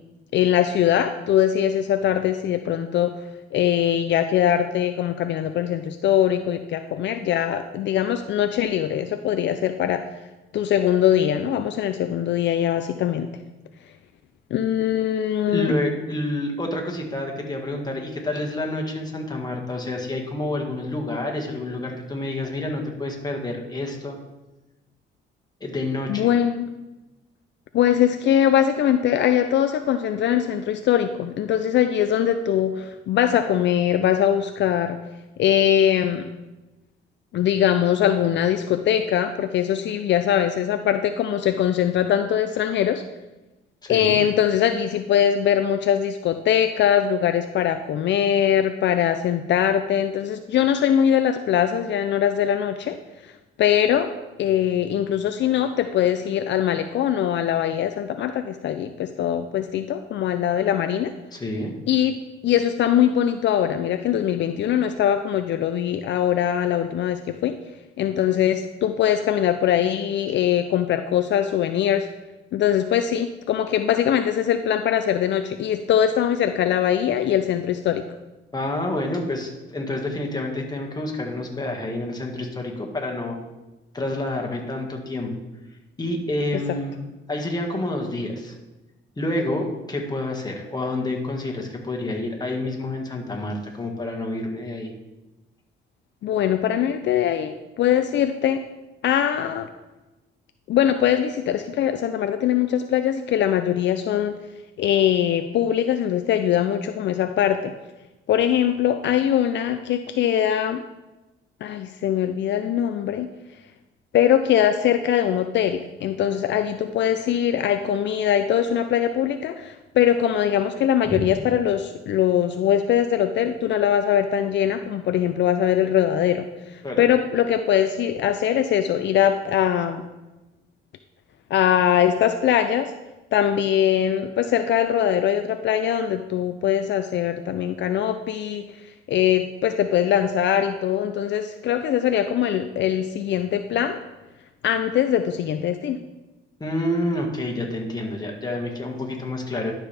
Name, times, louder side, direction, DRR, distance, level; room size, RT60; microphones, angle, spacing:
voice 1, 0.3-3.1 3.5-10.1 10.5-13.3 14.5-15.8 26.1-26.7 27.7-35.0 35.4-36.3 37.3-43.0 43.9-53.0 53.6-54.1 54.4-61.1 61.9-62.2 62.4-67.6 68.0-72.1 72.5-78.0 96.2-98.7 99.0-99.7 100.7-104.4 104.8-107.7 108.3-110.8 111.6-113.3 114.1-130.0 131.5-132.9 133.3-138.7 139.1-144.0 144.6-146.0, left 10 dB, 65° left, 8 dB, 0.5 m, -22 dB
voice 2, 15.5-24.2 25.6-26.3 43.8-44.2 61.3-61.8 78.5-83.4 83.9-85.3 86.0-88.6 89.2-94.9 121.1-121.2 126.8-127.1 146.6-149.7, left 1 dB, 20° left, 1 dB, 1.8 m, -28 dB
11.5 x 6.0 x 3.4 m, 1.1 s
cardioid pair, 90°, 20 cm